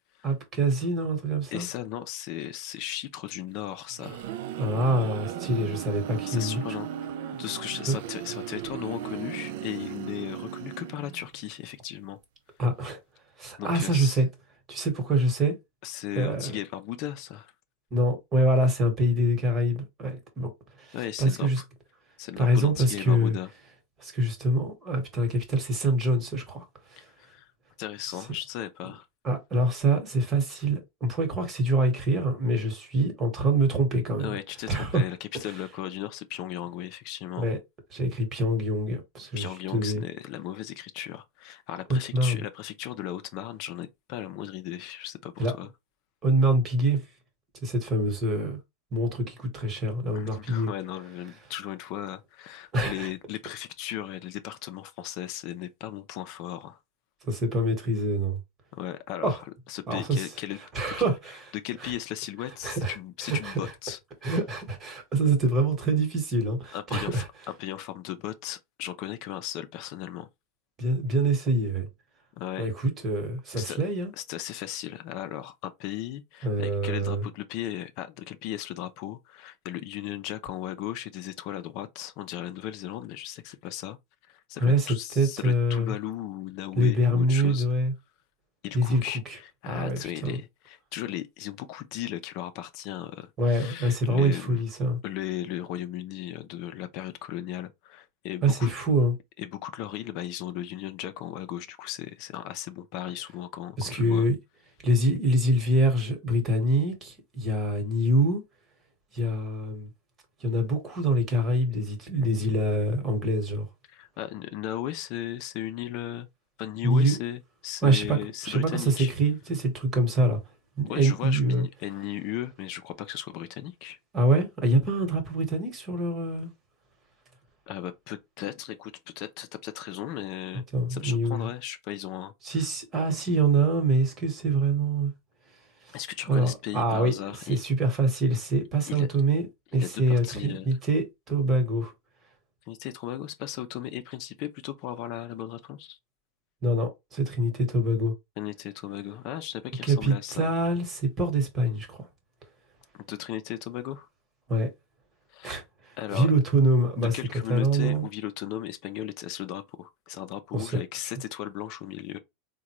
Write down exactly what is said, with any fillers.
Abkhazie, non, un truc comme Et ça? ça, non, c'est c'est Chypre du Nord, ça. Ah, stylé, je savais pas C'est qui surprenant. De ce que je sais, c'est un ter c'est un territoire non reconnu et il n'est reconnu que par la Turquie, effectivement. Ah. Ah Donc heu, ça je c sais. Tu sais pourquoi je sais? c'est Heu Antigua et Barbuda, ça? Non, ouais, voilà, c'est un pays des Caraïbes. Ouais, bon. Ouais, c'est le Parce que nord. juste C'est le tu as nord de raison parce l'Antigua et que Barbuda. parce que justement ah putain, la capitale c'est Saint John's, je crois. Intéressant, C'est je ne savais pas. ah, alors ça, c'est facile. On pourrait croire que c'est dur à écrire, mais je suis en train de me tromper quand Ah même. ouais, tu t'es trompé, la capitale de la Corée du Nord, c'est Pyongyang, oui, effectivement. Ouais, j'ai écrit Pyongyang parce que je Pyongyang, ce tenais n'est la mauvaise écriture. Alors la préfectu Haute-Marne. la préfecture de la Haute-Marne, j'en ai pas la moindre idée, je sais pas pour La toi. Haute-Marne-Piguet, c'est cette fameuse, heu, montre qui coûte très cher, la Audemars Piguet. Ouais, non, même toujours une fois, les les préfectures et les départements français, ce n'est pas mon point fort. Ça, c'est pas maîtrisé, non. Ouais, Oh! alors, ce Alors pays, ça quel c'est quel est de quel de quel pays est-ce la silhouette? C'est une c'est une botte. Ça, c'était vraiment très difficile, hein. Un pays en for un pays en forme de botte, j'en connais qu'un seul personnellement. Bien bien essayé, ouais. Bah, Ouais, écoute, heu, ça se c'est laye, hein. c'est assez facile. Alors, un pays avec quel est le drapeau Heu, de le pays est ah, de quel pays est-ce le drapeau? Il y a le Union Jack en haut à gauche et des étoiles à droite. On dirait la Nouvelle-Zélande, mais je sais que c'est pas ça. Ça doit ouais, être c'est tout ça peut-être, doit être heu, Tuvalu ou les Niue ou autre Bermudes, chose. ouais. Îles Les îles Cook. Cook. Ah Ah, ouais, tu vois, putain. les toujours les ils ont beaucoup d'îles qui leur appartient, heu, Ouais, ouais, c'est vraiment une les, mmh, folie ça. les les Royaumes-Unis, heu, de la période coloniale et Ah, c'est beaucoup fou, hein. et beaucoup de leurs îles, bah, ils ont le Union Jack en haut à gauche. Du coup, c'est c'est un assez bon pari souvent quand quand Parce je le vois. que les îles les îles Vierges britanniques, il y a Niue, il y a, mmh, il y en a beaucoup dans les Caraïbes, des îles des îles, heu, anglaises, genre. Ah, N Niue, c'est c'est une île, heu, enfin Niue, Niue, c'est ouais, je sais pas q c'est je c'est sais pas comment ça britannique. s'écrit, tu sais, c'est le truc comme ça là, Ouais, je vois, je N-I-U-E. mets N I U E, mais je crois pas que ce soit britannique. Ah ouais? Ah, il y a pas un drapeau britannique sur leur, heu Ah bah, peut-être, écoute, peut-être, tu as peut-être raison, mais Attends, ça me Niue. surprendrait. Je sais pas, ils ont un Si s ah si, il y en a un, mais est-ce que c'est vraiment, heu Est-ce que tu reconnais ce alors pays ah par oui, hasard? c'est I super facile, c'est pas il Sao a Tomé, mais il a deux c'est, heu, parties, heu Trinité-Tobago. Trinité et Tobago, c'est pas Sao Tomé et Principe plutôt pour avoir la la bonne réponse? Non, non, c'est Trinité-Tobago. Trinité et Tobago. Ah, je savais pas qu'il ressemblait à ça. Capitale, c'est Port d'Espagne, je crois. De Trinité et Tobago? Ouais. Alors, Ville autonome, de bah, c'est quelle catalan, communauté ou non? ville autonome espagnole était-ce le drapeau? C'est un On drapeau rouge sait avec sept étoiles blanches au milieu.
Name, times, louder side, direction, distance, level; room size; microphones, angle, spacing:
voice 1, 0.2-1.7 4.6-6.6 7.9-8.0 12.6-13.0 13.4-14.3 14.7-15.5 16.1-16.5 17.9-20.5 20.8-21.6 22.4-23.3 24.0-27.0 29.2-34.4 34.7-35.0 37.4-37.6 37.9-40.0 41.9-42.4 45.4-45.5 46.2-47.0 47.6-48.6 48.9-50.7 52.7-53.1 57.2-58.4 59.2-59.4 59.9-60.3 60.7-61.5 61.8-61.9 62.6-62.9 63.2-63.5 64.2-67.3 70.8-71.9 72.6-74.1 76.4-77.3 84.6-85.9 86.8-87.9 88.7-89.0 89.6-90.4 93.4-95.0 98.4-99.1 103.8-104.4 104.8-108.4 109.1-109.9 110.4-113.7 116.8-117.2 117.8-118.2 118.4-120.4 120.8-121.6 124.1-126.5 130.7-131.5 132.4-135.1 135.9-136.0 136.3-139.5 139.7-141.9 146.6-148.1 149.8-152.1 154.5-154.7 155.4-155.6 156.1-157.2 157.5-158.1 160.5-160.8, right 1 dB, 25° right, 1.2 m, -25 dB
voice 2, 1.5-4.3 6.3-6.9 7.3-12.2 13.6-14.2 15.8-17.5 20.9-21.6 22.2-23.5 27.0-27.5 27.8-29.1 34.2-37.5 39.4-45.7 50.1-56.8 58.7-60.6 61.0-61.1 61.5-64.0 66.7-67.2 67.6-70.3 72.4-72.7 73.5-73.8 74.1-84.0 84.3-87.7 88.6-94.6 95.0-98.7 99.4-104.3 113.9-116.3 116.6-119.1 120.9-124.0 127.7-130.6 130.9-132.7 135.9-137.6 138.9-139.1 139.7-140.7 142.7-146.0 148.4-150.5 152.9-154.1 155.3-155.6 156.0-156.3 157.0-162.2, left 12 dB, 50° left, 0.4 m, -36 dB
sound 1, 3.7-11.4, right 10 dB, 70° right, 0.4 m, -36 dB
3.7 x 2.2 x 2.9 m
supercardioid pair, 130°, 0 cm